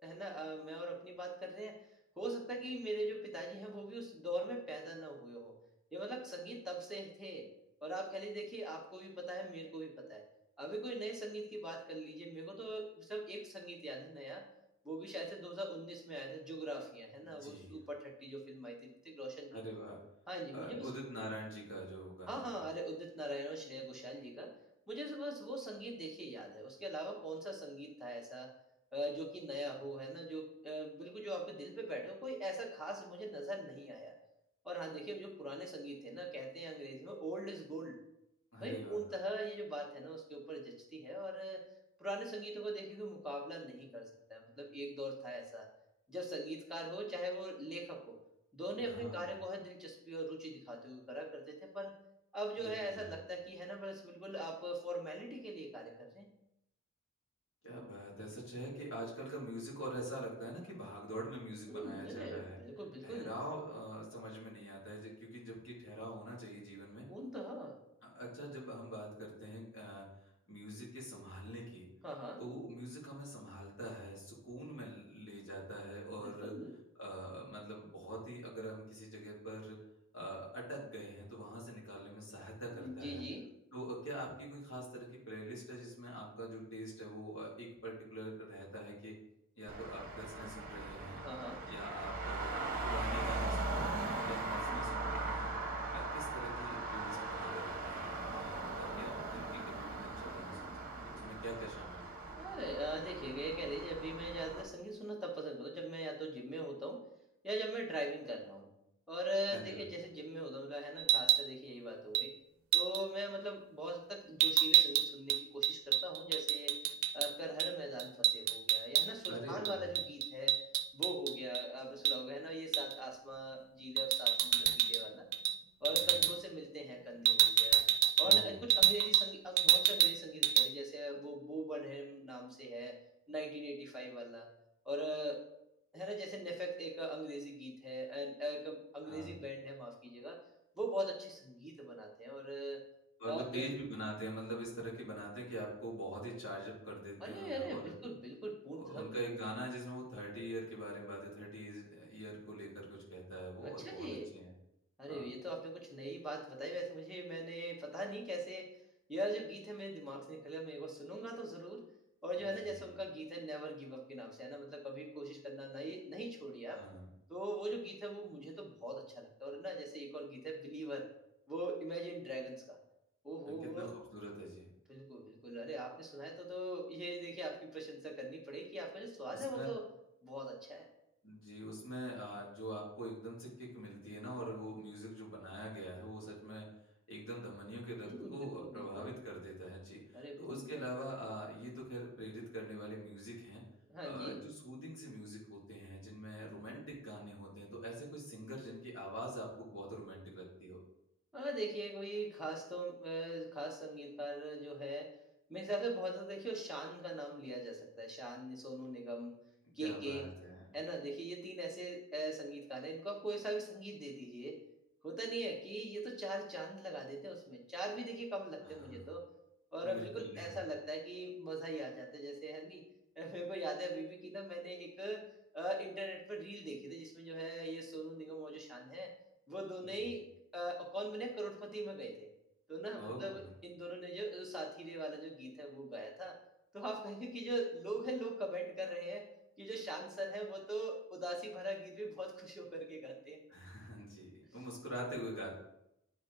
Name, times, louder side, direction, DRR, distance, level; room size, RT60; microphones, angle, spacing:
voice 1, 0.0-1.8 2.2-5.6 5.9-7.5 7.8-10.3 10.6-14.5 14.8-19.6 20.3-21.0 22.3-24.5 24.9-28.5 28.9-34.1 34.6-38.0 38.6-41.6 42.0-45.7 46.1-48.2 48.5-51.9 52.3-56.3 61.7-63.3 67.1-67.8 72.0-72.4 76.2-76.8 82.7-83.5 91.2-91.7 102.4-107.1 107.4-108.7 109.1-112.3 112.7-116.7 117.1-120.6 120.9-125.3 125.8-127.9 128.2-133.0 133.3-134.5 134.8-135.4 135.9-140.4 140.8-142.9 143.3-143.7 147.2-149.2 153.6-154.3 155.0-158.8 159.1-161.9 162.2-166.8 167.3-171.1 171.5-172.8 173.2-174.0 174.9-179.8 180.2-180.9 188.1-189.1 190.1-190.9 193.9-194.4 201.3-205.2 205.5-209.4 209.7-210.3 210.7-214.6 215.0-219.3 219.7-222.8 223.2-225.3 225.5-229.1 229.5-232.3 232.7-236.4 236.7-239.3 239.6-243.4, right 1 dB, 5° right, -2 dB, 1.1 m, -42 dB
voice 2, 17.2-17.7 19.5-20.0 20.5-22.4 38.5-39.0 48.9-49.2 52.6-53.1 57.6-62.6 63.0-67.0 68.0-70.0 70.5-71.9 72.4-76.5 77.0-79.8 80.1-83.2 83.7-89.1 89.6-91.2 91.7-95.5 95.9-102.1 109.5-109.9 119.3-119.9 125.8-126.1 128.2-128.6 139.0-139.3 143.2-147.9 148.7-154.1 154.3-154.5 155.1-155.3 162.6-162.7 166.7-167.1 173.5-174.7 179.3-179.7 181.2-186.7 187.1-193.6 194.0-200.8 209.8-210.7 218.6-219.0 219.8-220.5 229.8-230.1 233.0-233.5 243.5-245.5, right 1 dB, 70° left, -3 dB, 2.6 m, -45 dB
Traffic noise roadway noise, 89.7-104.6, right 2 dB, 40° right, 1.0 m, -40 dB
sound 1, 111.0-111.5 112.1-112.3 112.7-113.0 114.4-117.3 117.6-117.7 118.0-119.3 119.6-121.6 122.0-122.2 122.7-123.0 124.0-125.0 125.3-125.6 125.8-126.3 127.2-129.3 129.6-130.2 130.4-130.7, right 12 dB, 85° right, 0.5 m, -29 dB
9.1 x 5.2 x 4.0 m, 0.81 s
head